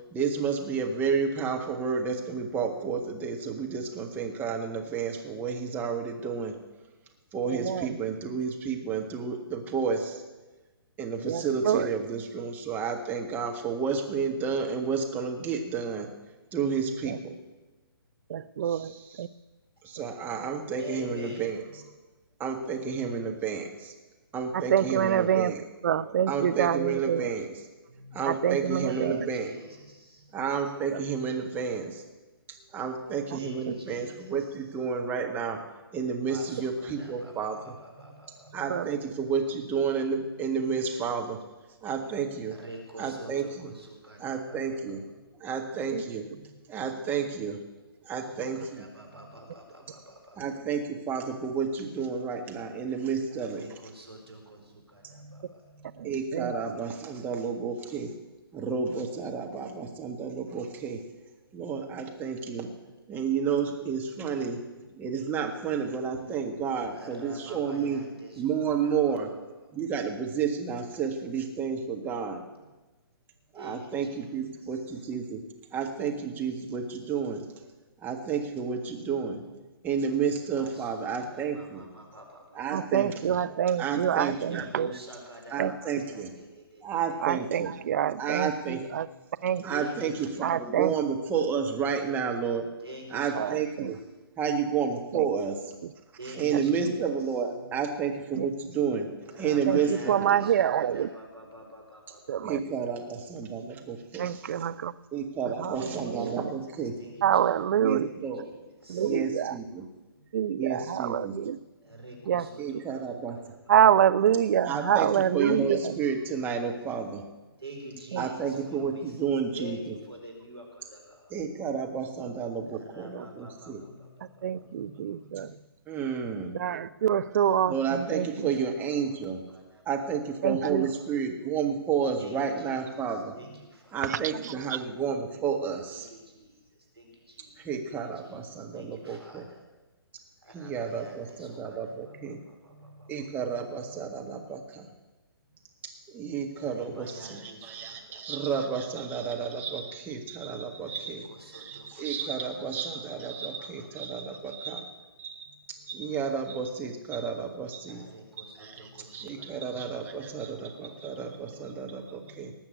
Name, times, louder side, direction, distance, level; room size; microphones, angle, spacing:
voice 1, 0.1-6.6 7.3-10.2 11.0-16.1 16.5-17.4 18.7-19.2 19.8-21.8 22.4-23.9 24.3-25.6 26.3-27.6 28.1-29.7 30.3-32.0 32.5-35.6 35.9-37.7 38.5-41.4 41.8-42.6 43.0-43.7 44.2-45.0 45.4-46.3 46.7-47.6 48.0-48.8 50.4-53.8 56.0-58.1 58.5-61.0 61.5-62.7 63.1-64.6 65.0-68.1 68.3-69.3 69.7-72.4 73.5-75.4 75.7-77.4 78.0-79.4 79.8-81.8 82.5-83.3 83.8-84.6 85.5-86.3 86.8-87.7 88.2-88.8 89.6-92.7 93.1-94.0 94.4-95.7 96.2-99.1 99.3-100.3 102.4-104.5 105.1-106.9 107.8-108.5 109.0-109.8 110.5-111.3 112.6-113.4 114.6-117.2 118.1-120.0 121.3-123.8 125.9-126.5 127.7-129.4 129.8-133.4 133.9-136.1 137.6-139.5 140.5-142.4 143.1-144.9 146.1-151.3 151.5-154.8 155.2-155.5 155.9-158.0 158.6-162.5, right 6 dB, 15° right, 1.6 m, -31 dB
voice 2, 7.5-7.9 11.2-11.9 17.1-17.2 18.3-18.9 19.2-19.3 24.5-25.5 25.8-27.3 28.3-29.3 33.3-33.4 33.7-33.8 38.7-38.9 45.9-46.0 56.0-56.5 82.7-84.9 85.6-85.7 87.2-89.1 89.4-89.6 90.4-90.9 93.4-93.9 95.1-95.3 98.4-98.5 99.7-101.1 102.3-102.6 104.2-104.9 105.6-106.5 107.2-108.1 108.9-109.5 110.3-111.6 112.3-112.5 113.7-115.9 118.1-118.3 123.1-123.3 124.4-125.5 126.5-128.3 130.4-130.9 134.1-134.2 134.4-134.8, right 9 dB, 45° right, 0.5 m, -26 dB
voice 3, 20.8-21.8 24.7-25.4 27.9-28.2 28.9-30.3 32.6-32.7 33.4-34.2 36.3-39.3 42.6-45.0 46.4-46.6 48.2-50.4 53.3-54.6 54.9-56.1 64.3-64.4 66.1-66.2 66.9-69.1 73.6-74.4 80.5-82.6 84.4-87.0 89.7-90.4 92.8-93.5 96.2-96.9 99.4-102.4 103.8-104.1 105.7-106.5 107.0-107.5 108.0-108.6 108.8-109.1 111.8-113.0 117.6-118.3 118.7-119.0 119.5-121.3 122.7-125.6 126.1-126.3 126.8-126.9 128.2-128.3 129.1-129.2 129.5-129.8 130.6-130.9 132.2-132.4 132.7-132.8 133.4-134.1 135.9-136.5 137.0-137.5 138.2-138.4 138.7-139.6 140.4-144.5 146.5-148.6 150.8-152.2 152.5-152.7 153.3-153.6 155.4-155.5 157.9-162.5, right 1 dB, 85° right, 4.4 m, -47 dB
18.5 x 7.1 x 8.1 m
figure-of-eight pair, 135°, 13 cm